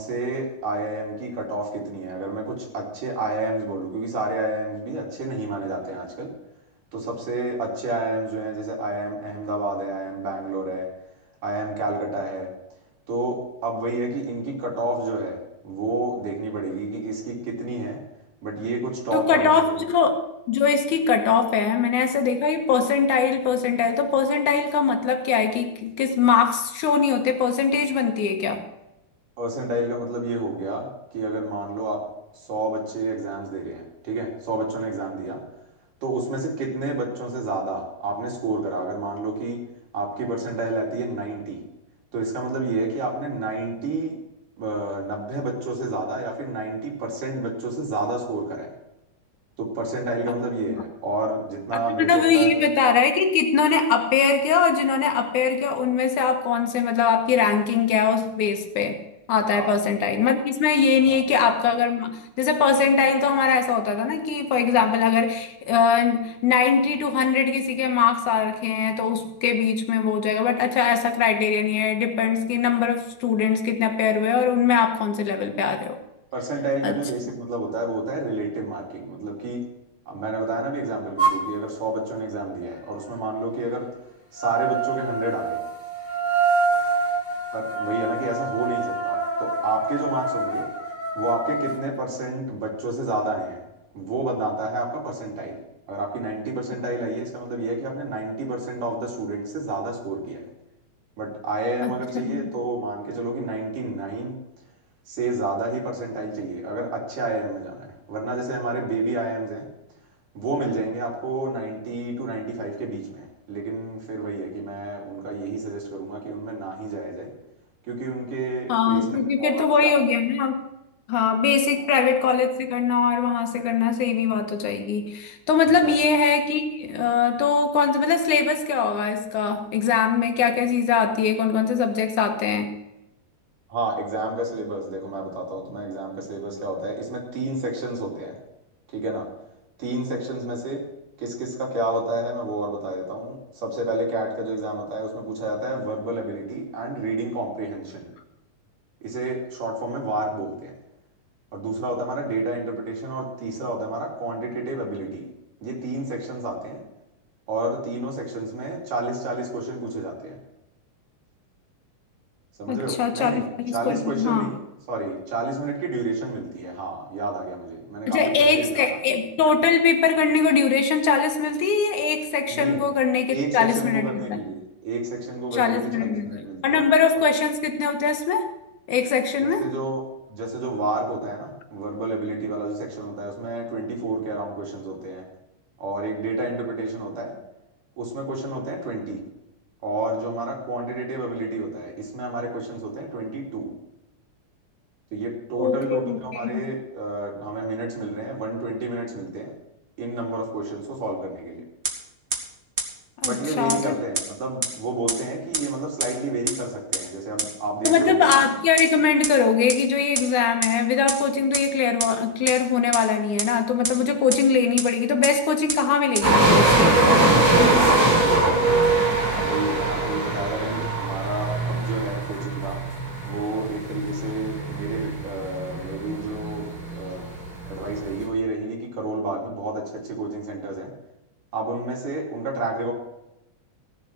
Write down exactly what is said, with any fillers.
से आई I am की cut off कितनी है। अगर मैं कुछ अच्छे आई आई एम्स बोलूँ, क्योंकि सारे आई आई एम्स भी अच्छे नहीं माने जाते हैं आजकल, तो सबसे अच्छे आई आई एम्स जो हैं जैसे आई आई एम अहमदाबाद है, आई आई एम बैंगलोर है, आई आई एम कैलकटा है, तो अब वही है कि इनकी कट ऑफ जो है वो देखनी पड़ेगी कि इसकी कितनी है। बट ये कुछ तो कट ऑफ जो जो इसकी कट ऑफ है, मैंने ऐसे देखा ये परसेंटाइल परसेंटाइल तो परसेंटाइल का मतलब क्या है कि किस मार्क्स शो नहीं होते, परसेंटेज बनती है क्या? परसेंटाइल का मतलब ये हो गया कि अगर मान लो आप सौ बच्चे एग्जाम्स दे रहे हैं, ठीक है, सौ बच्चों ने एग्जाम दिया, तो उसमें से कितने बच्चों से ज्यादा आपने स्कोर करा। अगर मान लो कि आपकी परसेंटाइल आती है नाइन्टी, तो इसका मतलब ये है कि आपने नाइन्टी नब्बे बच्चों से ज्यादा या फिर नाइन्टी परसेंट बच्चों से ज्यादा स्कोर करा है, तो परसेंटाइल का मतलब ये है। और जितना मतलब ये बता रहा है कि कितनों ने अपेयर किया और जिन्होंने अपेयर किया उनमें से आप कौन से, मतलब आपकी रैंकिंग क्या है, उस बेस पे आता है परसेंटाइल। मतलब इसमें ये नहीं है कि आपका अगर जैसे परसेंटाइल तो हमारा ऐसा होता था ना कि फॉर एग्जांपल अगर नाइन्टी टू हंड्रेड किसी के मार्क्स आ रखे हैं तो उसके बीच में वो हो जाएगा। बट अच्छा ऐसा क्राइटेरिया नहीं है, डिपेंड्स कि नंबर ऑफ स्टूडेंट्स कितने अपेयर हुए और उनमें आप कौन से लेवल पे आ रहे हो। परसेंटाइल का जो बेसिक मतलब होता है वो होता है रिलेटिव मार्किंग। मतलब कि मैंने बताया ना भी एग्जाम्पल में कि अगर सौ बच्चों ने एग्जाम दिया है और उसमें मान लो कि अगर सारे बच्चों के हंड्रेड आ गए, वही है ना कि ऐसा हो नहीं सकता, तो आपके जो मार्क्स होंगे वो आपके कितने परसेंट बच्चों से ज्यादा हैं वो बताता है आपका परसेंटाइल। अगर आपकी नाइन्टी परसेंटाइल आई है, इसका मतलब ये है कि आपने ninety percent of the student से ज्यादा स्कोर किया है। बट आई आई एम अगर चाहिए तो मान के चलो कि नाइन्टी नाइन से ज्यादा ही परसेंटाइल चाहिए अगर अच्छे आई आई एम में जाना है। वरना जैसे हमारे बेबी आई आई एम्स हैं वो मिल जाएंगे आपको नाइन्टी टू नाइन्टी फाइव के बीच में, लेकिन फिर वही है कि मैं उनका यही सजेस्ट करूंगा कि उनमें ना ही जाया जाए, क्योंकि उनके हाँ क्योंकि फिर तो वही हो गया ना, हाँ बेसिक प्राइवेट कॉलेज से करना और वहां से करना सेम ही बात हो जाएगी। तो मतलब ये है कि तो कौन सा मतलब सिलेबस क्या होगा इसका, एग्जाम में क्या क्या चीजें आती है, कौन कौन से सब्जेक्ट्स आते हैं? हाँ एग्जाम का सिलेबस देखो मैं बताता हूँ तुम्हें एग्जाम का सिलेबस क्या होता है। इसमें तीन सेक्शंस होते हैं, ठीक है ना। तीन सेक्शंस में से किस किस का क्या होता है मैं वो और बता देता हूँ। सबसे पहले कैट का जो एग्जाम होता है उसमें पूछा जाता है verbal ability and reading comprehension, इसे शॉर्ट फॉर्म में वार बोलते हैं। और दूसरा होता है हमारा डेटा इंटरप्रिटेशन और तीसरा होता है हमारा क्वांटिटेटिव एबिलिटी। ये तीन सेक्शंस आते हैं और तीनों सेक्शंस में चालीस चालीस क्वेश्चन पूछे जाते हैं। समझ रहे हो? अच्छा चालीस चालीस क्वेश्चन, सॉरी चालीस मिनट की ड्यूरेशन मिलती है। हाँ याद आ गया मुझे, मैंने अच्छा एक टोटल पेपर करने को ड्यूरेशन चालीस मिलती है या एक सेक्शन को करने के चालीस मिनट मिलता है? एक सेक्शन को चालीस मिनट। और नंबर ऑफ क्वेश्चंस कितने होते हैं इसमें एक सेक्शन में? जो जैसे जो वार्क होता है ना, वर्बल एबिलिटी वाला जो सेक्शन होता है उसमें चौबीस के अराउंड क्वेश्चंस होते हैं। और एक डेटा इंटरप्रिटेशन होता है उसमें क्वेश्चन होते हैं बीस। और जो हमारा क्वांटिटेटिव एबिलिटी होता है इसमें हमारे क्वेश्चंस होते हैं बाईस। तो ये टोटल टोटल जो हमारे आ, हमें मिनट्स मिल रहे हैं एक सौ बीस मिनट्स मिलते हैं इन नंबर ऑफ क्वेश्चंस को सॉल्व करने के लिए। बट ये वेरी करते हैं, मतलब वो बोलते हैं कि ये मतलब स्लाइटली वेरी कर सकते हैं। जैसे हम आप तो मतलब आप क्या रिकमेंड करोगे कि जो ये एग्जाम है विदाउट कोचिंग तो ये क्लियर क्लियर होने वाला नहीं है ना, तो मतलब मुझे कोचिंग लेनी पड़ेगी, तो बेस्ट कोचिंग कहाँ मिलेगी? अच्छे अच्छे कोचिंग सेंटर्स हैं, आप उनमें से उनका ट्रैक रिकॉर्ड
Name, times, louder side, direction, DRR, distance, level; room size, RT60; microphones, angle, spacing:
voice 1, 0.0-6.3 6.9-10.9 11.4-12.5 13.1-18.0 18.4-19.8 29.4-32.1 32.4-35.4 36.0-39.6 39.9-41.6 42.1-44.1 44.6-48.7 49.6-52.7 59.5-59.8 61.1-61.2 76.3-79.7 80.1-83.9 84.3-85.6 87.5-90.7 91.2-93.6 93.9-95.6 95.9-100.5 101.2-104.4 105.1-109.7 110.3-117.3 117.9-119.9 125.7-125.9 133.7-138.4 138.9-139.3 139.8-140.8 141.2-148.1 149.0-150.7 151.5-155.3 155.6-156.8 157.5-160.4 162.6-163.5 163.7-164.6 164.9-169.0 172.5-172.8 173.3-176.9 179.4-180.0 180.3-185.3 185.8-187.4 188.0-189.2 189.8-193.7 195.1-199.6 200.0-201.7 203.2-208.3 217.9-218.8 219.4-222.8 223.3-227.3 227.7-230.9 231.5-232.9, right 2 dB, 90° right, -1 dB, 4.5 m, -29 dB
voice 2, 19.1-20.1 20.5-28.6 50.7-50.8 51.7-59.0 59.3-76.0 76.8-77.0 101.8-102.5 118.7-120.6 121.1-132.8 162.7-164.5 168.1-174.4 175.5-178.5 178.9-179.7 195.6-196.7 203.2-204.0 207.8-217.1, left 6 dB, 80° left, 6 dB, 2.6 m, -21 dB
sound 1, 81.2-81.4 84.4-91.8, right 4 dB, 5° left, 1.5 m, -26 dB
sound 2, 201.8-201.9 202.3-202.4 202.8-202.9 203.2-203.3 203.7-203.8 204.1-204.2 204.6-204.7 205.1-205.2 205.5-205.6 206.0-206.1 206.5-206.6 206.9-207.0 207.4-207.5 207.8-207.9 208.3-208.4 208.8-208.9 209.2-209.3 209.7-209.8 210.1-210.2 210.6-210.7 211.1-211.2 211.5-211.6 212.0-212.1 212.5-212.6 212.9-213.0 213.4-213.5 213.8-213.9 214.3-214.4 214.8-214.9 215.2-215.3 215.7-215.8 216.1-216.2, right 3 dB, 30° right, 1.2 m, -23 dB
sound 3, 216.2-228.2, right 2 dB, 60° right, 7.5 m, -22 dB
16.0 x 7.2 x 6.3 m, 0.91 s
omnidirectional pair, 3.6 m